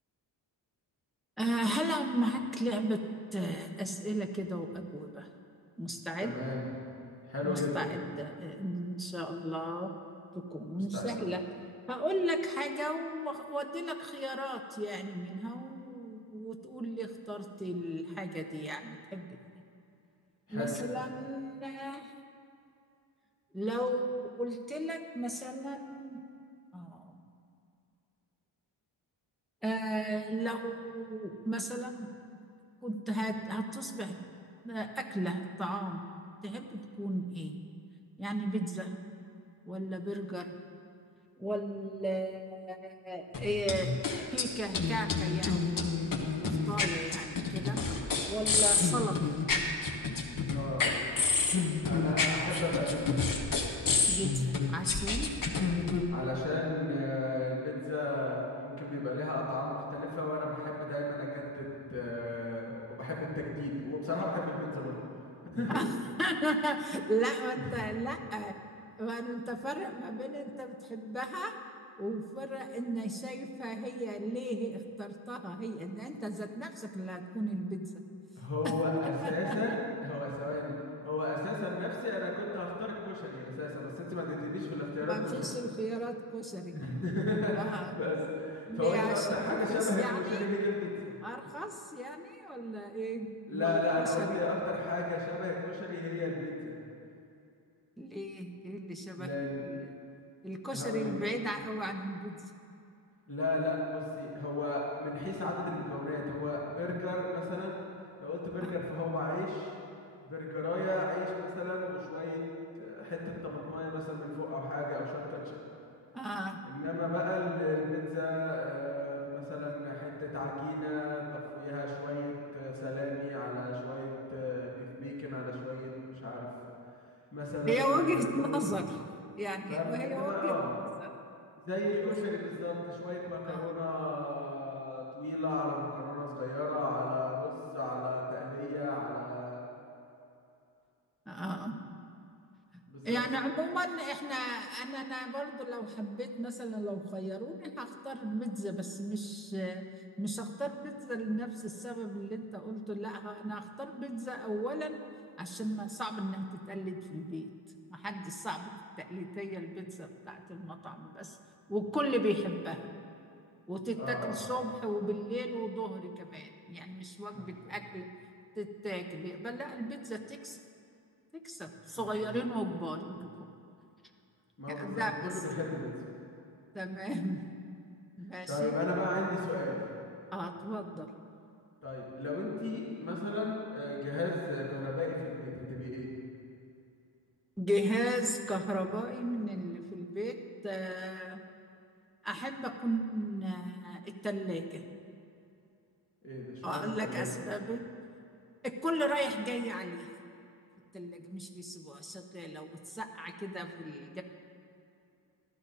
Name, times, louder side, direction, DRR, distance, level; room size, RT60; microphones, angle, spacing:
voice 1, 1.4-3.0 3.3-5.3 5.8-6.3 7.4-9.9 10.3-11.4 11.9-19.3 20.5-22.1 23.5-26.2 26.7-27.3 29.6-32.1 32.8-34.3 34.6-36.0 36.4-37.6 38.2-38.9 39.7-40.5 41.4-43.9 44.3-46.0 46.4-47.8 48.3-49.3 54.1-55.3 65.7-65.9 66.2-68.6 69.0-71.5 72.0-78.0 78.6-78.7 79.2-79.8 85.0-86.9 87.5-87.9 88.7-90.4 91.2-94.4 98.0-99.3 99.6-99.8 100.4-102.4 108.6-108.7 116.1-116.6 127.7-128.9 129.4-130.6 131.0-131.1 132.0-132.1 133.5-133.7 141.3-141.8 143.0-149.8 150.2-155.0 155.4-157.5 157.9-158.7 159.0-161.4 161.7-162.8 163.7-168.0 168.6-170.6 171.3-173.5 174.8-175.3 176.7-177.4 178.2-178.7 180.3-181.1 187.6-190.4 190.6-191.4 192.2-194.8 196.6-197.8 198.6-200.1 200.9-204.2, right 1 dB, ahead, 2 dB, 1.0 m, -36 dB
voice 2, 6.2-6.6 7.3-7.9 10.9-11.1 20.5-20.7 50.5-51.0 51.8-53.2 56.1-65.0 65.4-65.8 67.6-67.8 78.4-80.8 81.0-85.5 86.7-91.2 93.5-96.7 99.2-99.6 100.7-101.1 103.3-107.8 108.2-109.7 110.2-112.5 112.8-115.6 116.6-126.5 127.3-128.7 129.7-130.7 131.6-139.7 142.9-143.2 164.0-164.4 167.3-167.7 172.2-172.3 174.6-175.9 178.5-179.8 181.8-186.1 196.2-197.3, left 2 dB, 30° left, -4 dB, 2.2 m, -34 dB
sound 1, 43.3-44.4 44.7-56.0, left 4 dB, 45° left, 1.3 m, -29 dB
14.5 x 12.5 x 4.1 m, 2.5 s
wide cardioid pair, 135°, 46 cm